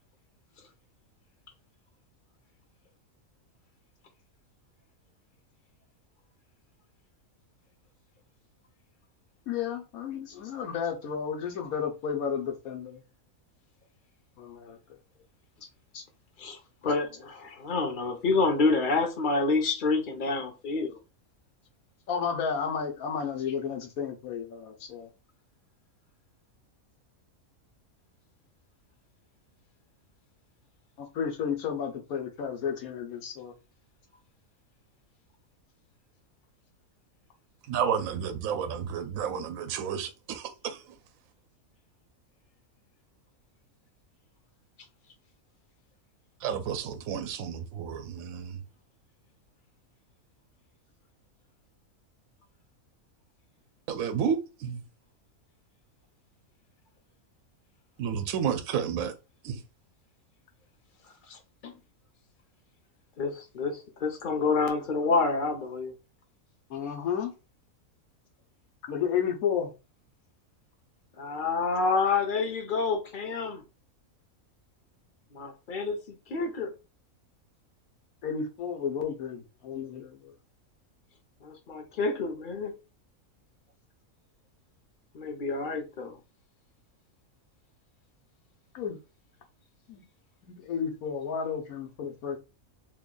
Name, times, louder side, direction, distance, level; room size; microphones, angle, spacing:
voice 1, 9.5-13.0 14.4-14.8 15.9-16.0 22.1-25.1 31.0-33.5 66.7-67.3 68.9-69.7 78.2-80.3 88.7-89.0 89.9-90.0 90.4-92.4, left 7 dB, 80° left, 1.3 m, -32 dB
voice 2, 16.8-21.0 61.3-61.7 63.2-65.9 71.2-73.6 75.3-76.7 81.4-82.7 85.1-86.1, left 4 dB, 45° left, 0.7 m, -28 dB
voice 3, 37.7-40.8 46.4-48.6 53.9-54.8 58.0-59.1 59.4-59.6, right 7 dB, 75° right, 1.0 m, -31 dB
3.0 x 2.4 x 3.7 m
omnidirectional pair, 1.5 m